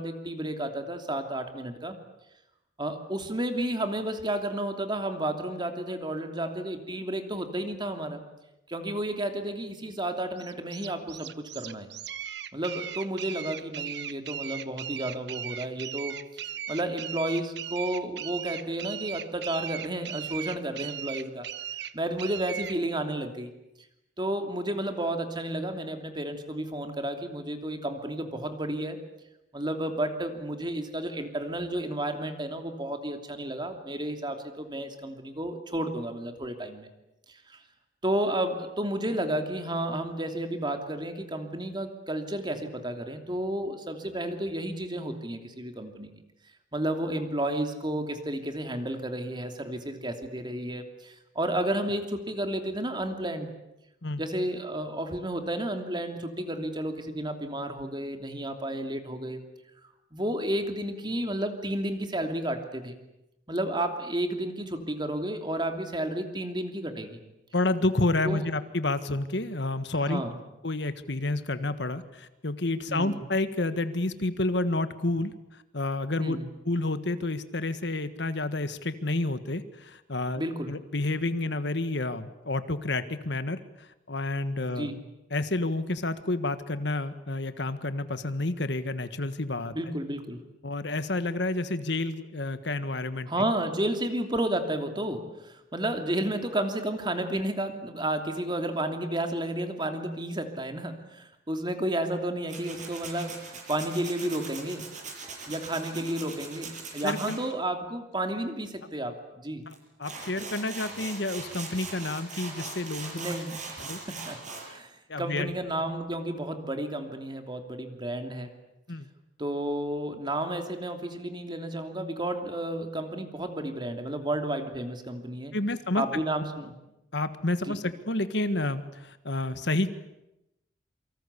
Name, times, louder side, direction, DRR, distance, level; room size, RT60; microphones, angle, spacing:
voice 1, 0.0-2.0 2.8-8.2 8.7-11.9 12.5-21.5 21.9-23.5 24.2-29.0 29.5-36.9 37.3-37.6 38.0-46.1 46.7-53.5 54.2-59.4 60.1-63.0 63.5-67.2 68.2-68.4 69.9-70.4 72.9-73.2 76.2-76.5 80.4-80.7 84.7-85.0 89.7-90.4 93.3-104.9 105.5-109.6 113.1-114.4 114.7-118.5 119.4-125.5 125.9-126.7 127.7-127.8, right 1 dB, 25° right, 6 dB, 3.0 m, -32 dB
sound 1, 10.4-22.8, right 10 dB, 60° right, 1.0 m, -37 dB
voice 2, 67.5-70.2 70.6-76.4 76.6-80.4 80.7-84.9 85.3-89.8 90.6-93.3 107.0-107.4 109.7-113.2 113.8-114.0 115.1-115.6 118.9-119.1 125.5-126.0 127.1-129.9, left 2 dB, 60° left, 11 dB, 1.5 m, -30 dB
Tools, 102.5-107.4 109.7-109.8 110.0-114.7, right 4 dB, 40° right, 7.1 m, -40 dB
28.0 x 25.0 x 8.4 m, 0.89 s
head